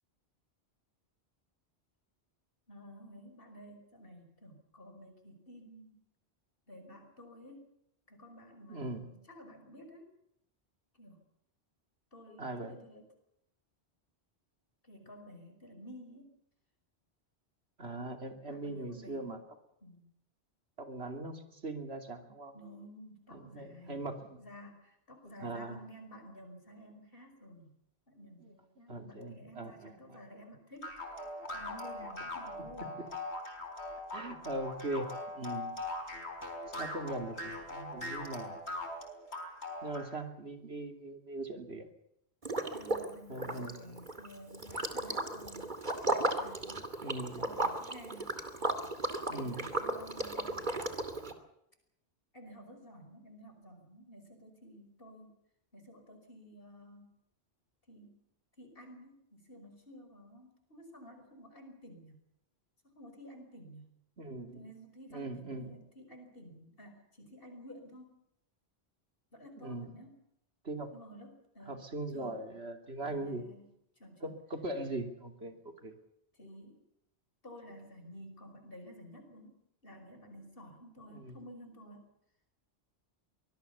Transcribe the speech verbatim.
À, ấy, bạn ơi, dạo này kiểu có mấy cái tin về bạn tôi ấy, cái con bạn mà Ừ, chắc là bạn cũng biết đấy, kiểu tôi ai vậy? tôi tôi cái con bé tên là My ấy. À, em em Bạn có đi biết ngày con bé xưa mà không? tóc Ừ, tóc ngắn nó xinh xinh da trắng đúng không? đâu, Hay tóc hay, hay mặc dài da tóc dài da à, cũng đen, bạn nhầm sang em khác rồi, bạn nhầm sang em khác. à Bạn thế thấy à, em da trắng tóc dài là em bạn thích, mà nuôi nào cũng thế. à. Ok. Ừ. Sao không nhầm được nhỉ? Hình như là nhưng mà sao đi đi đi, đi cái chuyện gì ạ? Thì tại Ừ, vì ừ, ờ, bạn gái tôi thì ừ, học rất hay, ừ. xong em thấy học rất giỏi nhá, em thấy học giỏi lắm. Ngày xưa tôi thi tôi ngày xưa bọn tôi thi ờ, thi thi Anh ấy. Ngày xưa nó chưa có, không biết sao nó lại không có Anh tỉnh nhỉ, sao không có thi Anh tỉnh nhỉ. Ừ, Thế nên thi ừ, văn thì có ừ, thi Anh tỉnh, à chỉ thi Anh huyện thôi, vẫn là tôi bạn ừ. nhé. Đi học Nhưng mà hồi lớp học đấy, sinh giỏi thường ờ, tiếng Anh gì? đấy, chuẩn Cấp chuẩn cấp huyện gì? Ok, ok. thì tôi là giải nhì, còn bạn đấy là giải nhất luôn, là nghĩa là bạn ấy giỏi hơn tôi, thông Ừ. minh hơn tôi.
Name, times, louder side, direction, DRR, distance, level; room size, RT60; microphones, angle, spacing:
voice 1, 2.7-6.0 6.7-7.7 8.1-10.1 11.0-11.2 12.1-13.1 14.8-16.3 18.5-19.4 19.8-20.1 22.5-24.0 24.4-27.7 28.1-31.2 31.5-32.9 42.7-45.8 46.4-46.9 47.4-48.4 49.3-50.7 52.3-55.3 55.7-57.1 57.9-58.2 58.6-62.2 62.8-63.9 64.5-68.2 69.3-70.2 70.9-71.9 72.1-72.4 73.0-74.3 76.4-76.8 77.4-82.1, equal, 60° left, 5 dB, 5.7 m, -52 dB
voice 2, 8.7-9.1 12.4-12.8 17.8-19.4 20.8-22.5 23.3-24.4 25.4-25.8 28.4-28.5 28.9-30.2 33.0-33.1 34.1-35.7 36.8-38.6 39.8-41.9 43.3-43.8 47.0-47.5 49.3-49.7 64.2-64.7 65.1-65.7 69.6-69.9 70.6-71.0 71.6-73.4 74.2-76.0 81.1-81.4, right 2 dB, 70° right, 6 dB, 3.4 m, -40 dB
sound 1, 30.8-40.1, left 2 dB, 80° left, 5.6 m, -41 dB
Liquid, 42.4-43.1 43.4-51.3, right 2 dB, 45° right, 2.7 m, -35 dB
24.5 x 20.0 x 7.1 m, 0.78 s
omnidirectional pair, 1.1 m